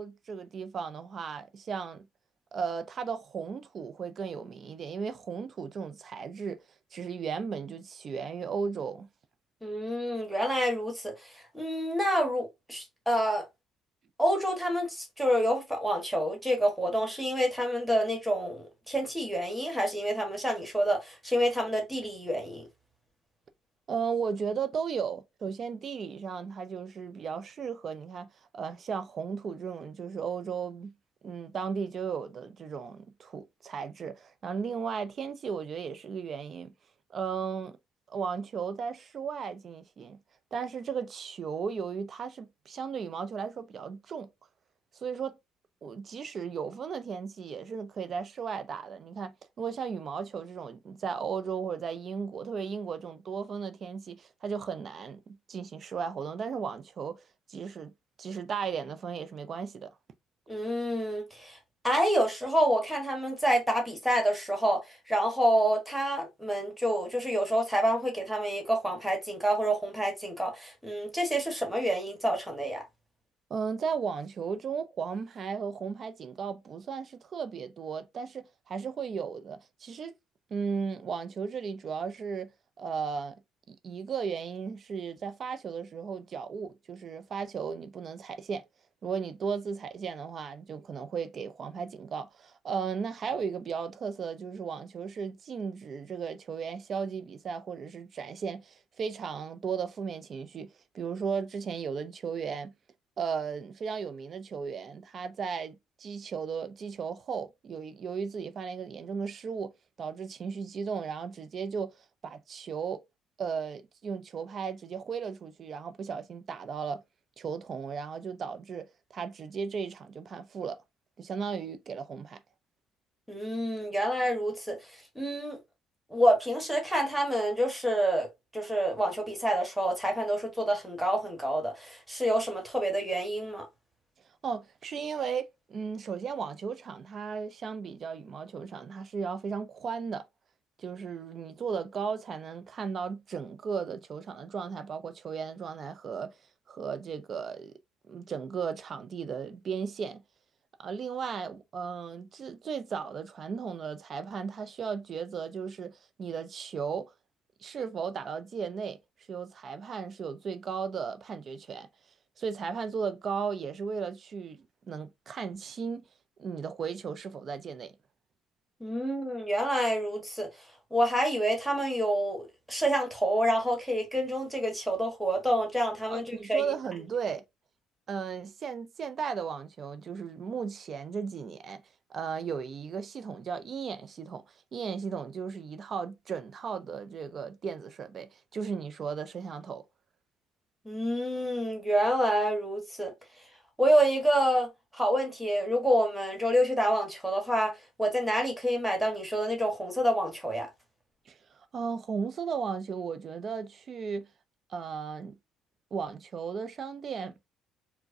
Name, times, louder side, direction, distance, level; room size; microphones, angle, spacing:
voice 1, 0.0-2.1 2.5-6.6 6.9-9.1 23.9-28.3 28.5-30.9 31.2-36.7 37.1-37.8 38.1-40.2 40.5-44.3 44.9-45.3 45.8-57.2 57.5-57.9 58.2-59.9 73.5-80.1 80.5-82.5 82.8-83.4 83.7-88.6 89.0-100.7 100.9-102.7 103.2-109.7 110.0-111.9 112.2-113.0 113.4-117.0 117.4-118.9 119.1-120.8 121.2-122.4 134.4-140.2 140.8-146.3 146.7-147.7 148.1-150.2 150.8-157.1 157.6-159.0 159.3-161.9 162.4-166.0 166.4-167.9 176.1-177.4 178.1-181.8 182.1-184.4 184.7-189.8 201.3-204.3 204.7-205.4 205.9-207.5, right 6 dB, 45° right, 0.4 m, -35 dB
voice 2, 9.6-13.4 14.2-22.6 60.5-61.6 61.8-72.8 123.3-125.6 126.1-128.3 128.5-133.7 168.8-170.5 170.9-176.6 190.8-193.1 193.8-197.7 198.0-200.7, equal, 5° right, 1.3 m, -28 dB
4.6 x 2.2 x 2.6 m
cardioid pair, 115°, 0 cm